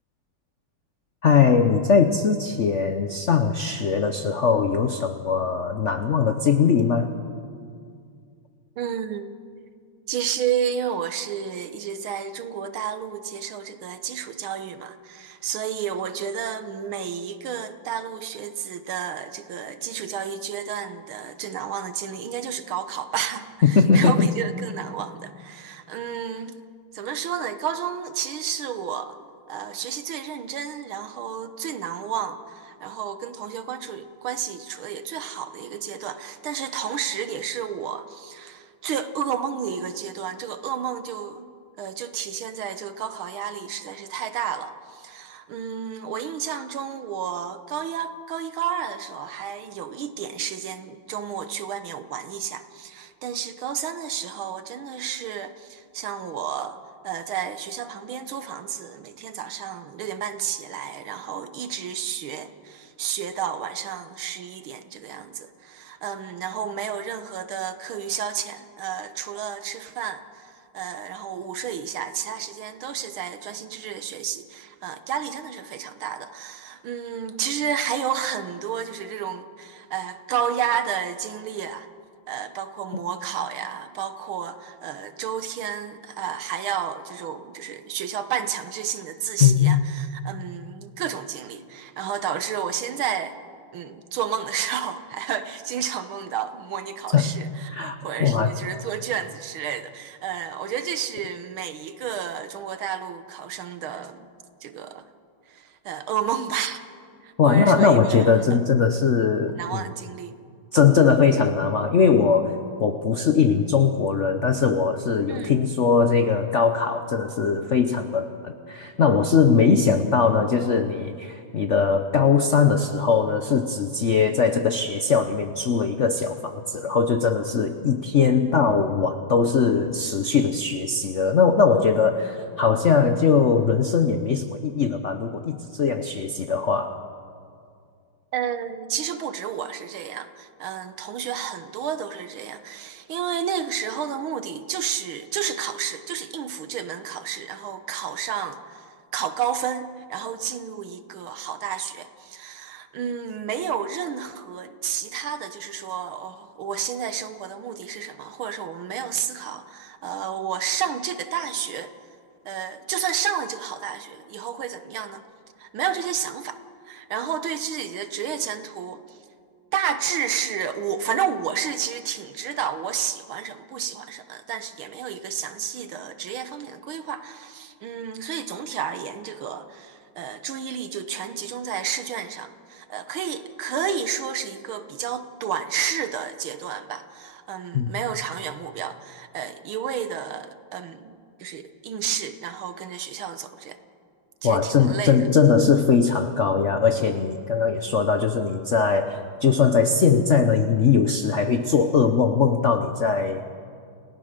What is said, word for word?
嗨，你在之前上学的时候有什么难忘的经历吗？嗯，其实因为我是一直在中国大陆接受这个基础教育嘛，所以我觉得每一个大陆学子的这个基础教育阶段的最难忘的经历，应该就是高考吧，没有比这个更难忘的。嗯，怎么说呢？高中其实是我呃学习最认真，然后最难忘，然后跟同学关处关系处的也最好的一个阶段，但是同时也是我最噩梦的一个阶段。这个噩梦就呃就体现在这个高考压力实在是太大了。嗯，我印象中，我高一、高一、高二的时候还有一点时间周末去外面玩一下，但是高三的时候真的是像我呃在学校旁边租房子，每天早上六点半起来，然后一直学学到晚上十一点这个样子。嗯，然后没有任何的课余消遣，呃，除了吃饭，呃，然后午睡一下，其他时间都是在专心致志的学习，呃，压力真的是非常大的。嗯，其实还有很多就是这种呃高压的经历啊，呃，包括模考呀，包括呃周天呃还要这种就是学校半强制性的自习呀，嗯，嗯，各种经历，然后导致我现在。嗯，做梦的时候还会经常梦到模拟考试，或者是哇，就是做卷子之类的。呃，我觉得这是每一个中国大陆考生的这个呃噩梦吧，或哇，者那那我说一个觉得真真的是，难忘的嗯，经历。真正的非常难忘，因为我我不是一名中国人，但是我是有听嗯说这个高考真的是非常的难。那我是没想到呢，就是你你的高三的时候呢，是直接在这个学校里面租了一个小房子，然后就真的是一天到晚都是持续的学习的。那那我觉得好像就人生也没什么意义了吧？如果一直这样学习的话。嗯，其实不止我是这样，嗯，同学很多都是这样，因为那个时候的目的就是就是考试，就是应付这门考试，然后考上考高分，然后进入一个好大学。嗯，没有任何其他的就是说，哦，我现在生活的目的是什么，或者说我们没有思考，呃，我上这个大学，呃，就算上了这个好大学，以后会怎么样呢？没有这些想法。然后对自己的职业前途，大致是我，反正我是其实挺知道我喜欢什么，不喜欢什么，但是也没有一个详细的职业方面的规划。嗯，所以总体而言，这个呃注意力就全集中在试卷上，呃，可以可以说是一个比较短视的阶段吧。嗯，没有长远目标，呃，一味的嗯就是应试，然后跟着学校走，这样其实哇，真挺累的。真真的是非常高压，而且你刚刚也说到，就是你在就算在现在呢，你有时还会做噩梦，梦到你在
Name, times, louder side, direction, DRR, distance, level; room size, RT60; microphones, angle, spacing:
voice 1, 1.2-7.1 23.6-24.3 89.4-89.8 97.1-97.3 97.7-98.5 107.4-109.8 110.7-136.9 187.7-187.9 194.4-203.4, left 6 dB, 65° left, 8 dB, 0.7 m, -20 dB
voice 2, 8.8-9.4 10.1-26.6 26.9-29.2 29.5-41.5 41.8-81.9 82.3-93.4 93.7-104.3 104.6-105.1 105.5-106.8 107.2-108.3 109.5-110.4 115.3-115.6 138.3-148.9 149.1-161.9 162.5-165.3 165.6-166.6 166.9-169.2 169.7-193.8 194.4-195.2, right 9 dB, 75° right, 11 dB, 1.8 m, -31 dB
29.0 x 17.5 x 6.6 m, 2.3 s
omnidirectional pair, 2.4 m